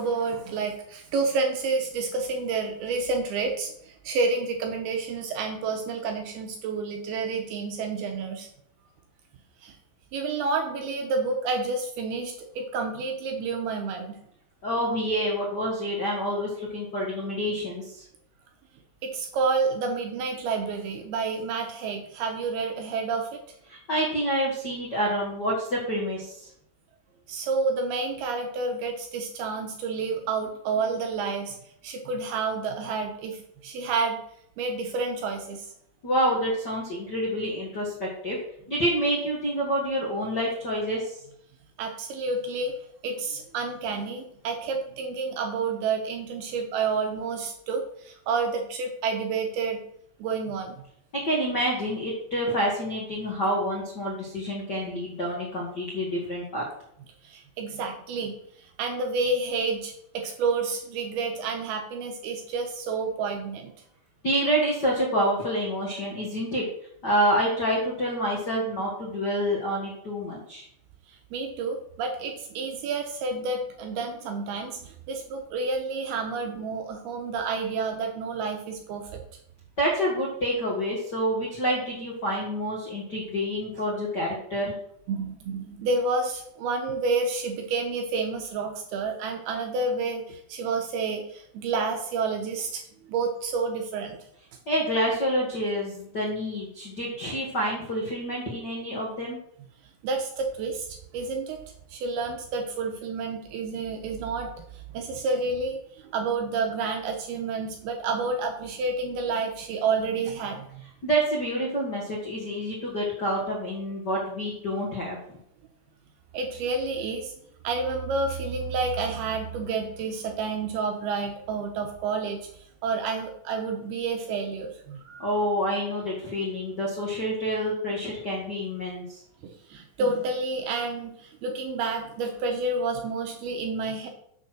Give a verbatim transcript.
about like two friends is discussing their recent reads, sharing recommendations and personal connections to literary themes and genres. You will not believe the book I just finished. It completely blew my mind. Oh yeah, what was it? I'm always looking for recommendations. It's called The Midnight Library by Matt Haig. Have you read ahead of it? I think I have seen it around. What's the premise? So the main character gets this chance to live out all the lives she could have the, had if she had made different choices. Wow, that sounds incredibly introspective. Did it make you think about your own life choices? Absolutely, it's uncanny. I kept thinking about that internship I almost took or the trip I debated going on. I can imagine it uh, fascinating how one small decision can lead down a completely different path. Exactly. And the way Hedge explores regrets and happiness is just so poignant. Regret is such a powerful emotion, isn't it? Uh, I try to tell myself not to dwell on it too much. Me too, but it's easier said than done sometimes. This book really hammered mo- home the idea that no life is perfect. That's a good takeaway. So, which life did you find most intriguing for the character? There was one where she became a famous rock star, and another where she was a glaciologist, both so different. A glaciologist, the niche. Did she find fulfillment in any of them? That's the twist, isn't it? She learns that fulfillment is, is not necessarily about the grand achievements, but about appreciating the life she already had. That's a beautiful message. It's easy to get caught up in what we don't have. It really is. I remember feeling like I had to get this certain job right out of college, or I, I would be a failure. Oh, I know that feeling. The social pressure can be immense. Totally, and looking back, the pressure was mostly in my head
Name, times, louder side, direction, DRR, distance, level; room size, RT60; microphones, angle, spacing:
voice 1, 0.0-8.5 9.6-9.8 10.1-14.2 19.0-23.4 27.3-31.6 31.8-34.2 34.6-35.6 41.8-42.7 43.0-49.8 50.2-50.9 57.2-63.7 71.3-79.2 85.1-92.8 93.1-94.2 100.0-101.6 101.9-104.7 104.9-105.8 106.0-110.8 116.3-117.3 117.6-122.4 122.8-125.3 129.4-134.1, right 4 dB, 75° right, 4 dB, 2.4 m, -29 dB
voice 2, 14.6-18.0 23.7-26.5 36.0-38.4 38.7-41.1 51.1-56.6 64.2-66.7 67.0-70.7 79.8-84.8 94.7-99.4 111.0-115.2 125.2-129.2, equal, 80° left, -3 dB, 0.9 m, -28 dB
6.9 x 6.8 x 6.1 m, 0.71 s
omnidirectional pair, 5.3 m